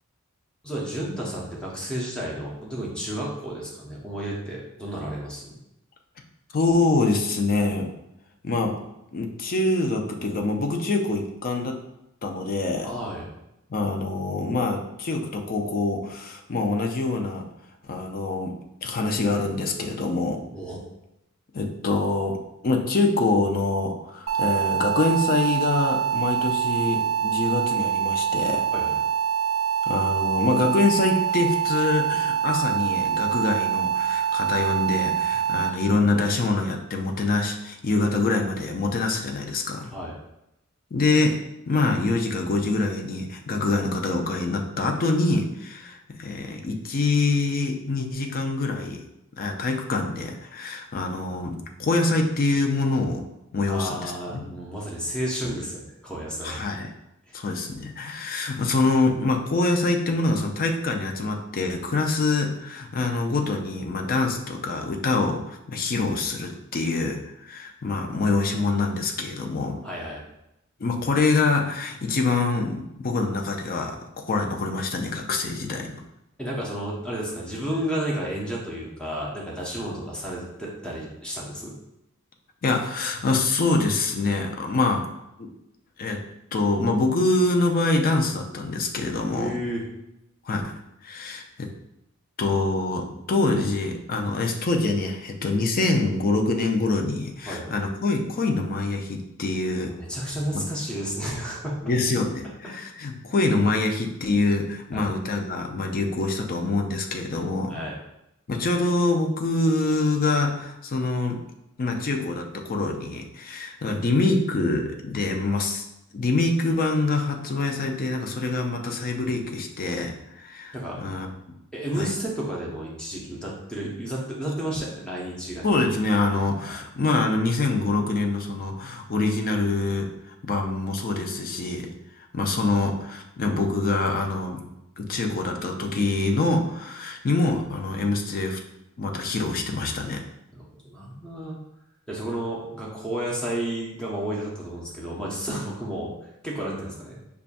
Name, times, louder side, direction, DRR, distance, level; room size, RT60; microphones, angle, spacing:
voice 1, 0.6-5.5 12.8-13.3 20.5-20.8 28.7-29.0 39.9-40.2 53.7-56.6 57.3-57.4 69.8-70.2 76.4-81.8 89.4-89.8 97.5-97.7 99.9-101.8 104.9-105.1 107.7-107.9 120.7-121.0 121.7-125.7 140.5-141.6 142.1-146.1 146.4-147.2, right 1 dB, 5° left, -5 dB, 0.7 m, -32 dB
voice 2, 6.5-7.9 8.4-8.7 9.1-11.8 12.2-12.9 13.7-17.5 17.8-18.5 18.8-20.4 21.5-22.4 22.6-28.7 29.9-39.9 40.9-41.4 41.7-49.0 49.4-53.2 53.5-54.4 56.4-56.9 57.3-69.8 70.8-75.9 82.6-85.1 85.4-85.5 86.0-86.2 86.5-89.5 90.4-90.7 91.0-91.7 92.4-99.9 100.5-100.6 101.8-107.8 108.5-111.4 111.8-115.8 116.1-121.3 122.0-122.1 125.6-131.9 132.2-134.6 135.0-138.6 139.0-140.2, left 3 dB, 40° left, 3 dB, 0.5 m, -25 dB
sound 1, 24.3-35.7, right 8 dB, 70° right, 0.4 m, -25 dB
5.4 x 2.3 x 2.5 m, 0.87 s
head